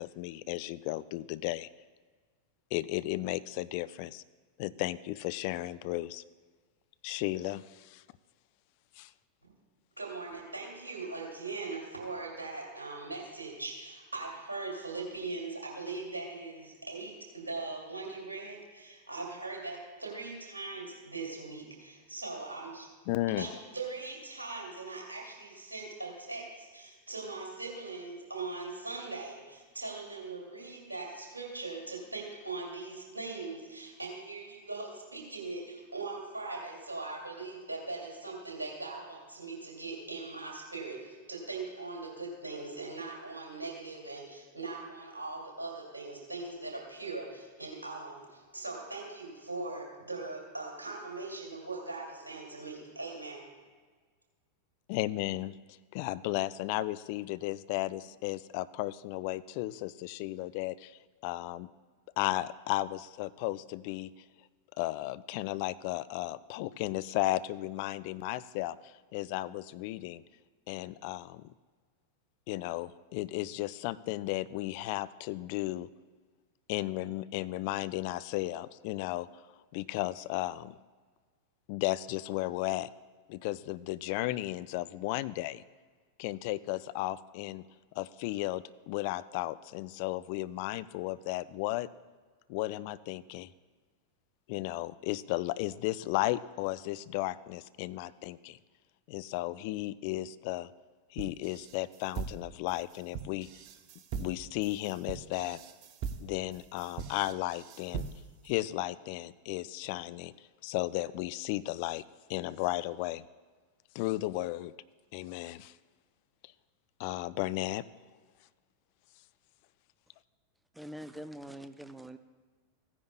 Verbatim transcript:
of me as you go through the day. It, it, it makes a difference. But thank you for sharing, Bruce. Sheila. Good morning. Thank you again for that um, message. I've heard Philippians, I believe that is eight, the one you read. I've heard that three times this week. So I'm mm. three times, and I actually sent a text to my siblings on Sunday telling them to read that scripture to think on these things, and here you go speaking it on Friday. So I believe that that is something that God wants me to get in my spirit, to think on the good things and not on negative and not on all the other things, things that are pure. And um, so thank you for the uh, confirmation of what God is saying to me. Amen. Amen. God bless. And I received it as that is, is a personal way too, Sister Sheila, that um, I I was supposed to be uh, kind of like a, a poke in the side to reminding myself as I was reading. And, um, you know, it is just something that we have to do in, rem- in reminding ourselves, you know, because um, that's just where we're at. Because the, the journeyings of one day can take us off in a field with our thoughts. And so if we are mindful of that, what what am I thinking? You know, is the is this light or is this darkness in my thinking? And so he is the he is that fountain of life. And if we we see him as that, then um, our light, then his light then is shining so that we see the light in a brighter way through the word. Amen. Uh, Burnett. Amen. Good morning. Good morning.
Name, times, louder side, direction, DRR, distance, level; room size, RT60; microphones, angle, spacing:
voice 1, 0.0-1.7 2.7-4.2 4.6-6.2 7.0-8.0 9.0-9.1 23.1-23.5 54.9-55.6 55.9-61.7 62.2-64.1 64.8-70.2 70.7-71.5 72.5-75.9 76.7-79.3 79.7-80.8 81.7-82.9 83.3-85.6 86.2-87.6 87.9-91.9 92.5-93.5 94.5-98.6 99.1-100.7 101.1-103.5 104.1-105.6 106.2-108.1 108.4-110.3 110.6-112.0 112.3-113.3 113.9-114.7 115.1-115.8 117.0-117.8, left 17 dB, 45° left, 16 dB, 0.3 m, -34 dB
voice 2, 10.0-22.9 23.4-53.4, right 3 dB, 80° right, -1 dB, 2.5 m, -40 dB
sound 1, 101.2-108.5, right 6 dB, 45° right, 0.7 m, -41 dB
voice 3, 120.7-122.2, right 1 dB, 5° right, 9 dB, 0.5 m, -44 dB
15.5 x 9.9 x 2.3 m, 1.5 s
figure-of-eight pair, 90°, 0 cm